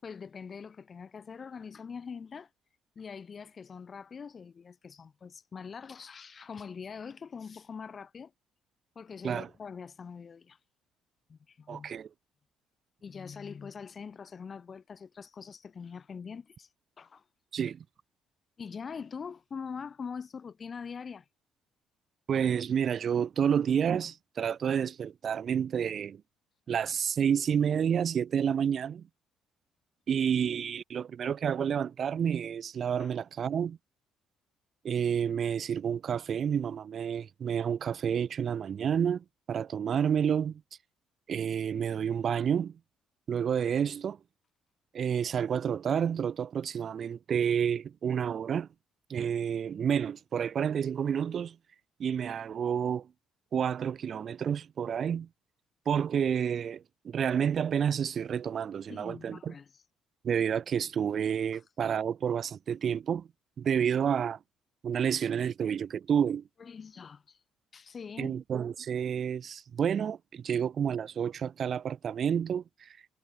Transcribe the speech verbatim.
Pues depende de lo que tenga que hacer, organizo mi agenda y hay días que son rápidos y hay días que son pues más largos, como el día de hoy que fue un poco más rápido porque ese día Claro, trabajé hasta mediodía ok. y ya salí pues al centro a hacer unas vueltas y otras cosas que tenía pendientes. Sí, Y ya, ¿y tú? ¿Cómo va? ¿Cómo es tu rutina diaria? pues mira, yo todos los días trato de despertarme entre las seis y media, siete de la mañana y lo primero que hago al levantarme es lavarme la cara, eh, me sirvo un café, mi mamá me, me deja un café hecho en la mañana para tomármelo, eh, me doy un baño, luego de esto eh, salgo a trotar, troto aproximadamente una hora, eh, menos, por ahí cuarenta y cinco minutos y me hago cuatro kilómetros por ahí, porque realmente apenas estoy retomando, si me hago entender, debido a que estuve parado por bastante tiempo, debido a una lesión en el tobillo que tuve. Sí, Entonces, bueno, llego como a las ocho acá al apartamento,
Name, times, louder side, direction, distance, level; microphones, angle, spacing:
voice 1, 0.0-2.5 2.9-8.3 8.9-10.6 11.3-11.9 13.0-16.7 17.0-17.2 18.6-21.2 33.0-33.1 58.9-59.8 61.5-61.6 66.6-67.4 67.7-68.4, left 6 dB, 40° left, 6.4 m, -43 dB
voice 2, 11.7-12.1 17.5-17.8 22.3-26.2 26.7-29.1 30.1-33.8 34.8-40.6 41.3-42.8 43.3-44.2 44.9-48.7 49.1-51.6 52.0-53.1 53.5-55.3 55.8-59.5 60.2-63.3 63.6-64.4 64.8-66.4 68.2-72.9, right 8 dB, 50° right, 1.4 m, -29 dB
figure-of-eight pair, 45°, 0 cm